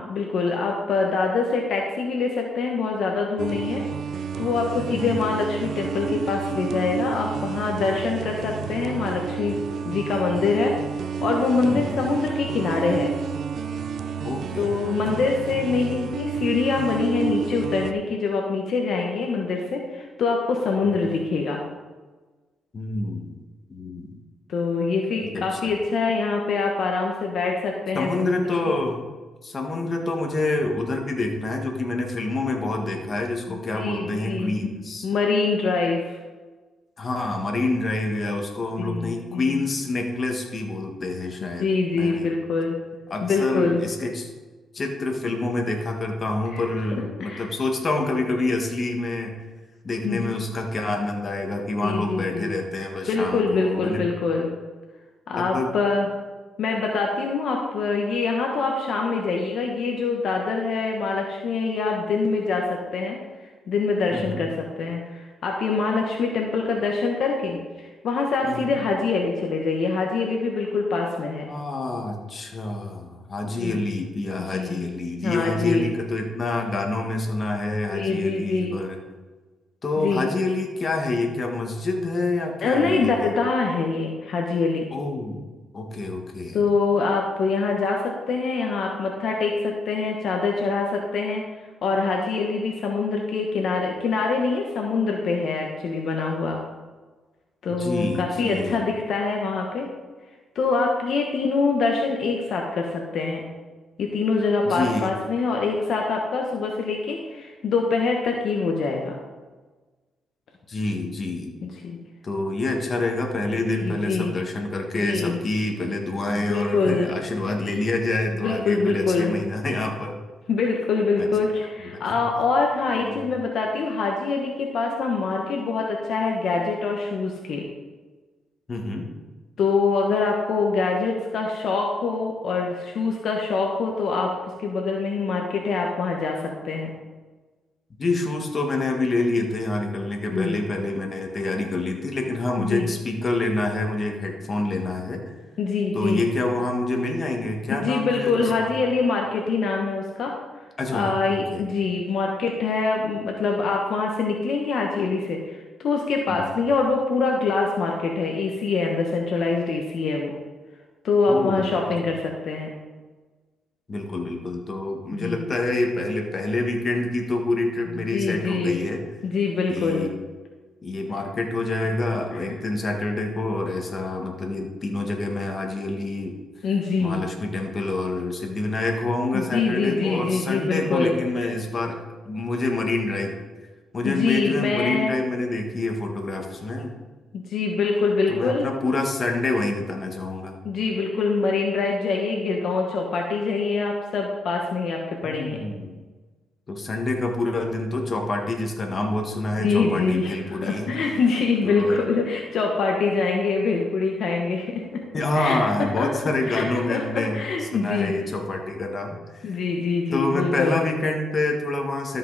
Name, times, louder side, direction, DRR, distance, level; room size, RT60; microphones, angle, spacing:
voice 1, 0.0-3.9 4.4-9.6 9.8-13.1 14.6-21.6 24.5-28.7 33.5-34.5 35.0-36.2 38.8-39.6 41.6-42.8 43.2-43.8 46.5-46.6 47.2-47.5 50.0-50.3 51.8-52.6 53.1-54.5 55.3-56.1 56.6-63.2 63.7-71.5 73.5-73.8 74.5-74.8 75.2-75.8 77.9-78.8 80.0-80.3 82.6-84.9 86.5-91.4 91.8-96.6 97.6-99.9 100.5-103.5 104.0-109.1 111.6-112.0 113.7-114.3 115.0-115.4 116.5-117.1 118.4-119.3 120.5-127.6 129.6-136.9 140.3-140.6 142.6-142.9 145.6-146.3 147.8-150.3 150.9-160.3 161.0-162.7 165.1-165.5 168.1-168.8 169.2-170.1 172.4-172.6 176.6-177.2 179.3-181.2 184.0-185.1 187.3-188.7 190.6-195.6 199.6-205.0 205.3-205.6 206.0-206.1 206.4-208.4 209.4-210.8, left 4 dB, 70° left, 1 dB, 1.1 m, -24 dB
sound 1, 3.4-17.9, right 6 dB, 65° right, 0.6 m, -30 dB
voice 2, 11.7-12.0 14.2-15.2 20.8-20.9 22.7-23.4 23.7-24.1 25.3-25.7 27.9-29.0 29.4-35.1 37.0-41.7 41.9-42.3 43.1-44.3 44.7-49.3 49.8-54.1 55.3-55.7 64.1-64.4 68.4-68.7 71.5-79.0 79.8-83.3 84.9-85.4 85.7-86.6 97.8-98.9 104.6-105.2 110.7-111.5 112.2-120.1 121.2-121.3 122.0-122.1 122.9-123.2 128.7-129.1 138.0-145.2 145.9-148.7 150.8-151.6 156.3-156.5 161.3-162.1 163.9-169.0 169.7-170.2 170.8-176.4 177.0-183.4 183.9-186.9 188.3-190.5 195.2-196.0 196.7-201.0 201.6-202.0 205.1-209.6 210.1-212.2, left 2 dB, 40° left, 2 dB, 1.7 m, -27 dB
13.0 x 5.6 x 4.1 m, 1.3 s
cardioid pair, 80°, 0 cm